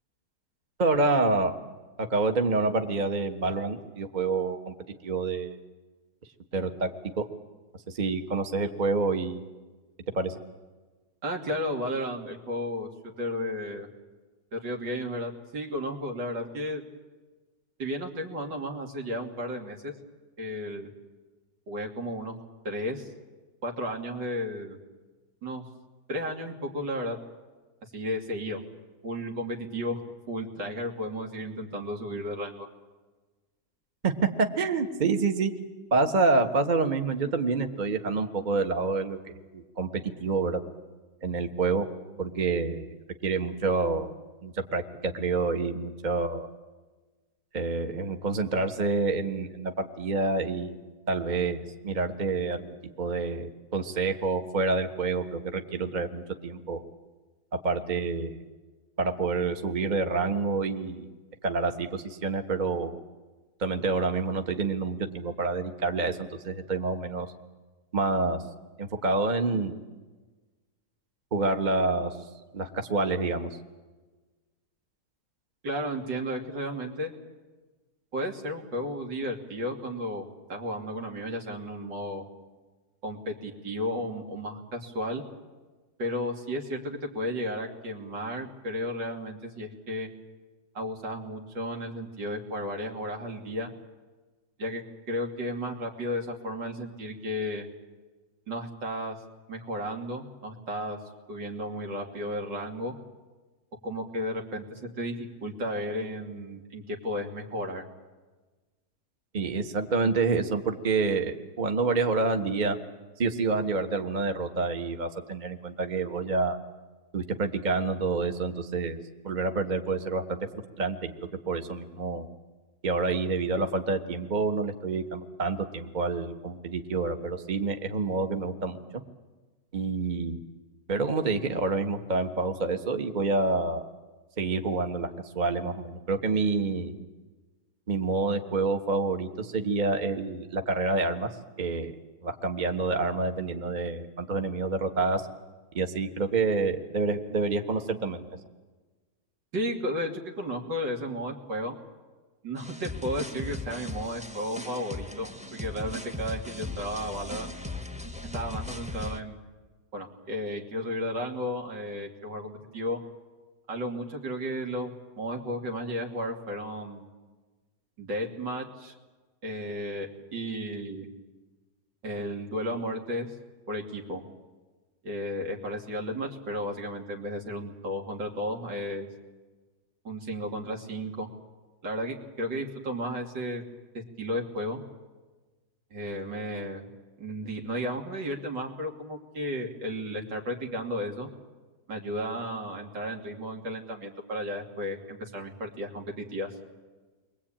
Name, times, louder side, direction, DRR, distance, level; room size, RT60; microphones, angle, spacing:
voice 1, 0.8-1.6 2.0-4.7 5.0-5.6 6.5-7.3 7.9-9.5 10.1-10.4 34.0-34.1 34.4-35.5 35.9-39.2 39.5-40.6 41.2-41.8 42.2-42.9 43.2-44.1 44.4-46.5 47.5-50.8 51.1-56.8 57.6-58.4 59.0-61.1 61.4-62.9 63.6-67.3 67.9-68.4 68.8-69.7 71.3-72.2 72.5-73.5 109.3-112.8 113.2-116.6 117.1-119.0 119.2-120.4 120.8-121.1 121.5-122.3 122.8-128.8 129.7-130.4 130.9-133.9 134.4-135.1 135.3-136.9 137.9-141.3 141.6-141.9 142.2-145.3 145.7-148.3, right 3 dB, 25° right, 5 dB, 1.4 m, -28 dB
voice 2, 11.2-13.9 14.5-16.8 17.8-19.9 20.4-20.9 21.7-22.4 22.6-23.1 23.6-24.8 25.4-25.6 26.1-27.2 27.9-28.6 29.0-30.0 30.3-32.7 75.6-77.1 78.1-82.2 83.0-85.2 86.0-90.1 90.7-93.7 94.6-94.8 95.1-97.7 98.5-99.2 99.5-101.0 101.3-102.9 103.8-107.8 149.5-151.8 152.4-157.5 158.3-159.4 159.9-163.0 163.7-167.1 168.0-168.9 169.4-171.1 172.0-173.3 173.7-174.2 175.0-179.1 180.0-181.3 181.8-183.6 183.9-184.8 185.9-186.9 187.2-191.3 191.9-196.5, equal, 80° right, 1 dB, 3.4 m, -33 dB
sound 1, 152.6-159.2, left 2 dB, 5° right, 1.1 m, -38 dB
29.5 x 23.0 x 8.8 m, 1.3 s
omnidirectional pair, 1.9 m